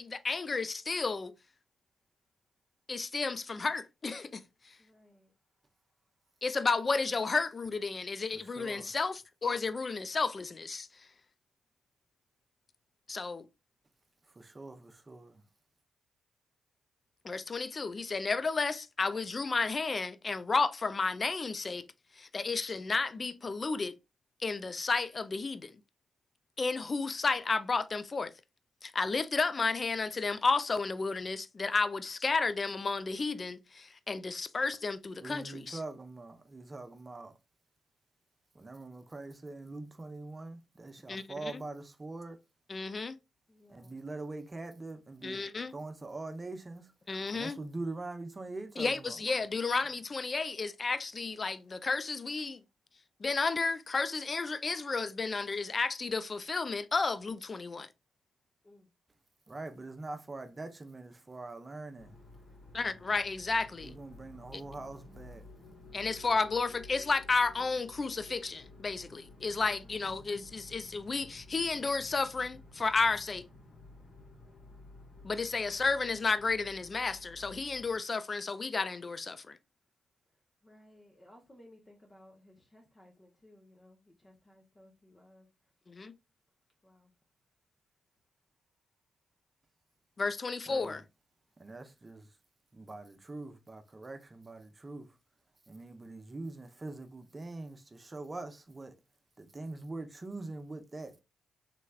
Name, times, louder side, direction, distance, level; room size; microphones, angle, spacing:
voice 1, 0.0-1.3 2.9-4.8 6.4-11.1 13.1-13.5 17.2-21.9 22.2-24.0 24.4-25.7 26.6-28.3 28.8-35.8 41.1-41.6 42.7-43.2 45.2-45.7 47.1-47.6 48.8-52.6 53.2-57.9 62.7-64.0 64.5-64.6 65.9-73.5 75.2-79.6 85.9-86.2 90.2-91.0, left 4 dB, 45° left, 0.3 m, -32 dB
voice 2, 4.8-5.3 43.5-44.0 58.6-58.9 69.7-70.1 80.6-85.5 86.8-87.1, left 1 dB, 25° left, 0.9 m, -59 dB
voice 3, 8.3-8.9 14.4-15.4 35.2-37.3 38.5-42.4 43.7-45.4 45.7-46.8 47.3-49.2 59.5-62.1 63.8-65.4 90.7-91.0 91.6-92.3 92.7-95.1 95.7-98.9 99.4-101.2, right 2 dB, 30° right, 0.7 m, -43 dB
sound 1, 62.0-78.0, left 2 dB, 65° left, 1.7 m, -53 dB
3.4 x 3.1 x 2.3 m
hypercardioid pair, 45°, 0 cm